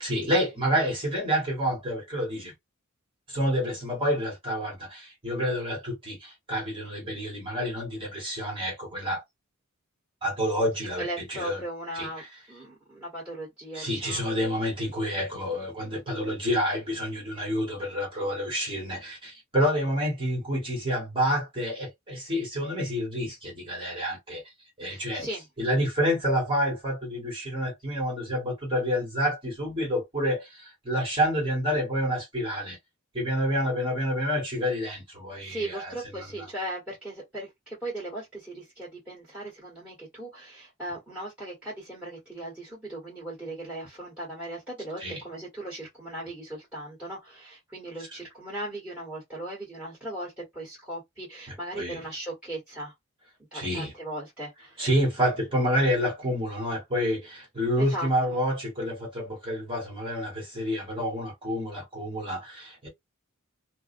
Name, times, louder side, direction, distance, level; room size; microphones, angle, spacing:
voice 1, 0.0-2.5 3.3-9.2 10.2-11.6 11.9-12.3 13.7-24.4 24.8-25.2 25.6-32.8 33.1-36.5 45.0-45.2 48.1-48.2 51.7-52.0 53.5-53.9 54.8-62.9, equal, 25° right, 1.3 m, -28 dB
voice 2, 10.9-14.2 19.7-19.8 24.9-25.5 35.4-52.9 53.5-54.9 57.8-58.4, right 1 dB, 5° right, 1.4 m, -38 dB
2.5 x 2.0 x 2.5 m
head